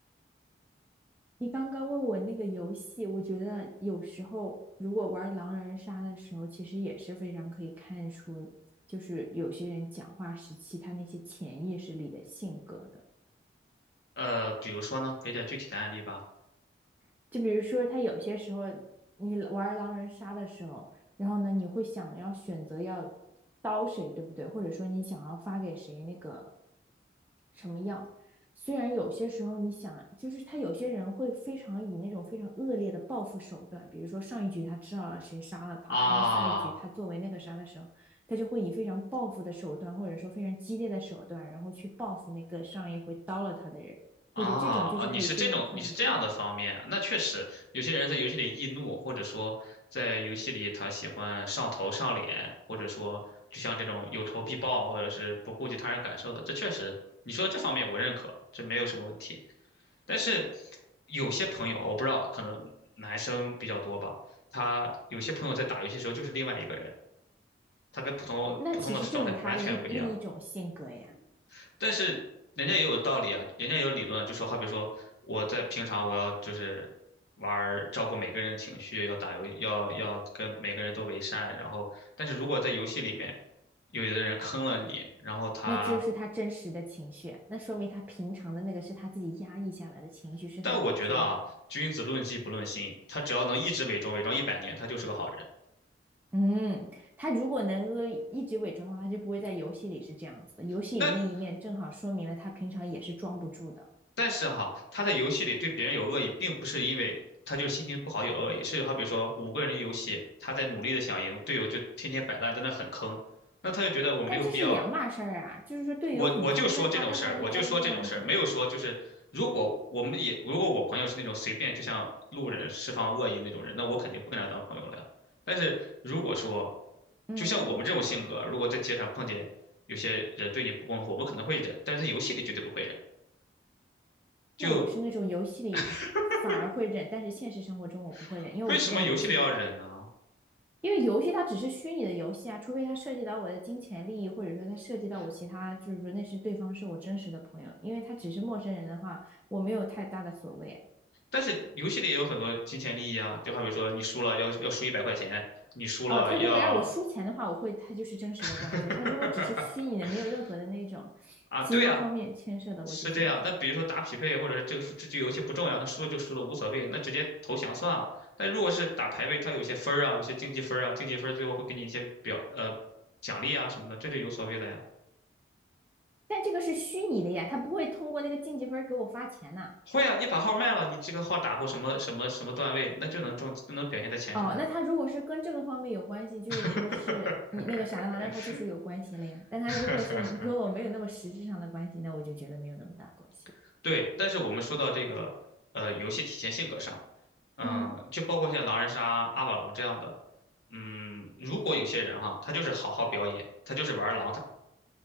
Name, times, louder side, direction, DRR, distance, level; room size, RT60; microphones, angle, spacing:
voice 1, 1.4-8.5 8.9-12.9 17.3-18.8 19.2-20.8 21.2-23.1 23.6-26.4 27.5-28.1 28.6-43.9 44.4-45.9 68.6-71.1 85.7-91.3 96.3-103.8 114.3-118.3 127.3-127.8 134.6-135.9 136.4-139.5 140.8-150.8 156.1-163.3 176.3-179.7 184.3-193.1 197.6-197.9, equal, 10° right, -2 dB, 0.4 m, -35 dB
voice 2, 14.2-16.2 35.9-36.7 44.4-53.2 53.5-56.9 57.3-58.3 58.5-59.4 60.1-60.7 61.1-62.7 63.0-64.1 64.5-66.9 67.9-70.1 71.5-72.2 72.6-76.9 77.4-83.3 83.9-86.0 90.6-91.4 91.7-95.4 101.0-101.1 104.2-107.2 107.5-113.2 113.6-114.8 116.1-122.1 122.3-125.0 125.5-126.7 127.4-129.4 129.9-132.9 134.6-134.8 135.7-136.6 138.1-140.1 151.3-155.4 155.7-156.8 158.4-159.0 159.4-159.5 160.0-160.3 161.5-162.0 162.9-172.7 173.2-174.8 179.9-184.6 186.5-186.8 187.2-187.3 188.2-188.6 189.7-190.3 193.8-195.3 195.7-197.0 197.6-200.1 200.7-204.4, left 1 dB, 70° left, 1 dB, 1.0 m, -32 dB
6.6 x 3.0 x 2.2 m, 0.83 s
head